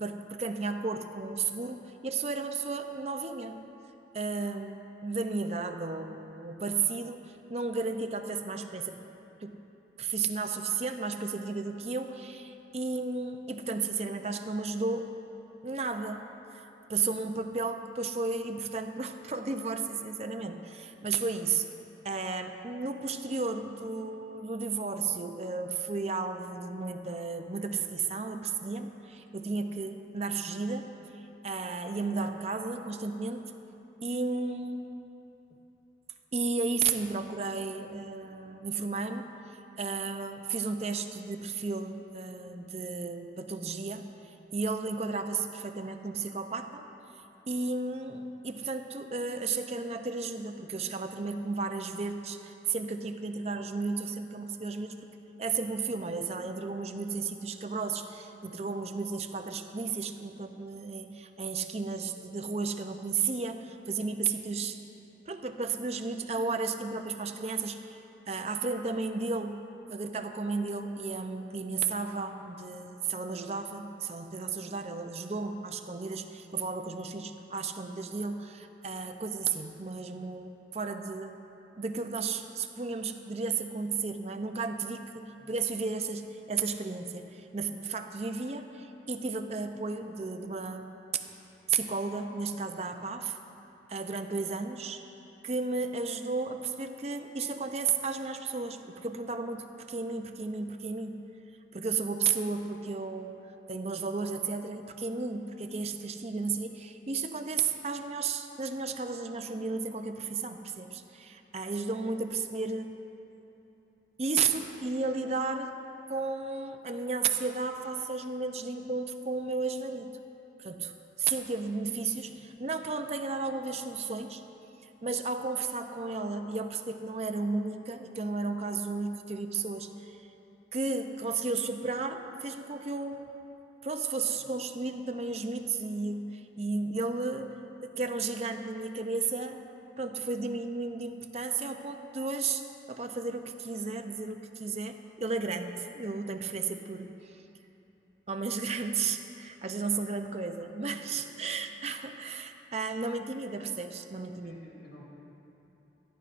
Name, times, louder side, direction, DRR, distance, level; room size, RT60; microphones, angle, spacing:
voice 1, 0.0-3.7 4.1-9.0 9.4-9.6 10.0-15.1 15.6-16.6 16.9-21.7 22.0-30.9 31.4-33.4 34.0-34.8 36.3-39.2 39.8-44.1 44.5-46.9 47.5-55.1 55.4-64.8 65.3-68.0 68.3-69.6 69.9-81.4 81.8-90.9 91.1-91.2 91.7-93.4 93.9-95.0 95.4-101.2 101.7-103.4 103.7-113.0 114.2-115.7 116.1-120.2 120.6-120.9 121.2-124.4 125.0-130.2 130.7-133.3 133.8-137.6 137.8-139.6 140.0-147.4 148.3-154.6, right 4 dB, 35° right, 7 dB, 0.6 m, -33 dB
voice 2, 154.4-155.0, equal, 65° left, -3 dB, 2.9 m, -53 dB
25.0 x 11.0 x 2.5 m, 3.0 s
head